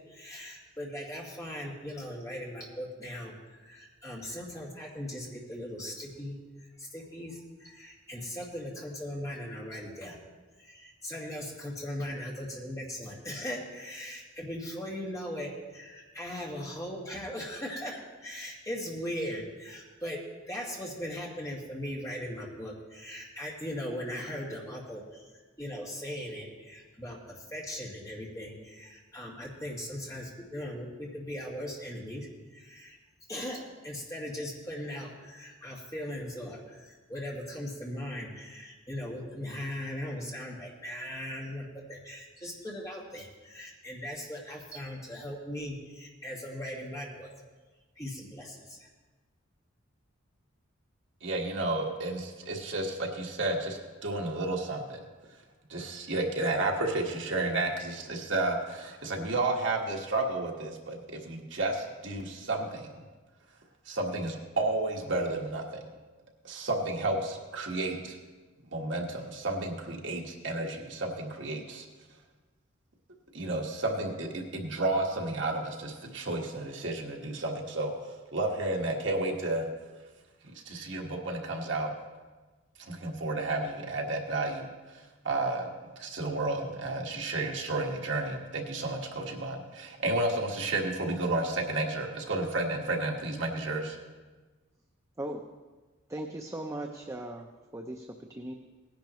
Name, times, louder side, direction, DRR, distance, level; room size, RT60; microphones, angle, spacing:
voice 1, 0.1-10.2 10.6-32.3 32.5-33.0 33.3-47.3 48.0-48.9, equal, 15° left, -3 dB, 2.0 m, -39 dB
voice 2, 51.2-55.0 55.7-62.9 63.9-65.8 66.4-68.1 68.7-71.9 73.3-77.9 78.3-79.7 80.6-81.9 82.9-84.7 85.2-85.7 86.0-94.0, right 2 dB, 65° right, 1 dB, 1.5 m, -31 dB
voice 3, 95.2-95.5 96.1-98.5, right 1 dB, 15° right, 3 dB, 0.5 m, -38 dB
18.5 x 10.5 x 3.0 m, 1.3 s
head